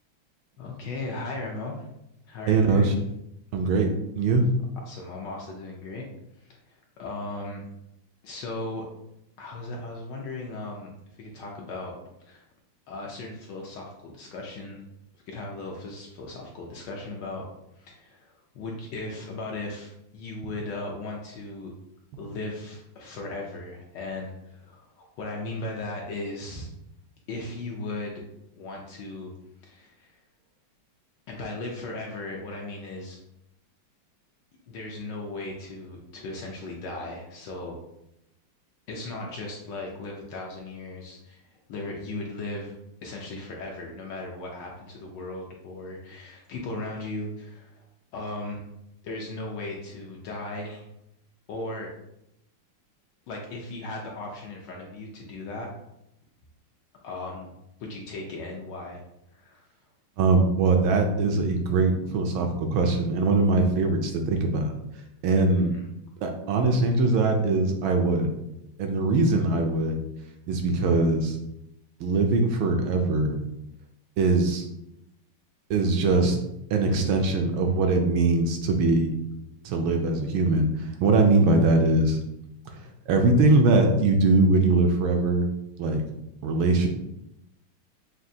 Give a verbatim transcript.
Okay, hi Ramon. How are Hey, you Anush. doing? I'm great. You? Awesome. I'm also doing great. Um, so I was I was wondering um if we could talk about a certain philosophical discussion. We could have a little phys philosophical discussion about would if about if you would uh, want to live forever. And what I mean by that is if you would want to, and by live forever, what I mean is there's no way to to essentially die. So it's not just like live a thousand years, live you would live essentially forever, no matter what happened to the world or people around you. Um, there's no way to die, or like if you had the option in front of you to do that, um, would you take it and why? Um, well, that is a great philosophical question and one of my favorites to think about. And Mm-hmm. the honest answer to that is I would. And the reason I would is because living forever is is just an extension of what it means to be to live as a human. And what I mean by that is everything that you do when you live forever, like relation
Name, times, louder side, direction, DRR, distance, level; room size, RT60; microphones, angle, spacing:
voice 1, 0.6-1.9 2.3-2.9 4.9-6.0 6.4-7.6 8.2-8.9 9.4-11.9 12.2-12.4 12.9-14.8 15.3-17.4 17.7-21.7 22.2-26.7 27.3-28.2 28.6-29.3 29.6-30.2 31.3-33.2 34.7-37.8 38.9-42.8 43.0-47.8 48.1-48.6 49.0-50.9 51.5-51.9 53.3-55.7 57.0-57.5 57.8-59.0 59.3-59.6 65.7-65.9, left 2 dB, 70° left, -1 dB, 1.1 m, -37 dB
voice 2, 2.5-2.9 3.5-3.9 4.2-4.4 60.2-64.7 65.2-65.7 66.2-68.3 68.8-70.0 70.5-71.4 72.0-73.4 74.2-74.6 75.7-76.4 76.7-79.1 79.6-82.2 82.7-85.5 85.8-86.0 86.4-86.9, right 3 dB, 75° right, 3 dB, 1.3 m, -22 dB
6.1 x 2.5 x 2.6 m, 0.84 s
omnidirectional pair, 2.4 m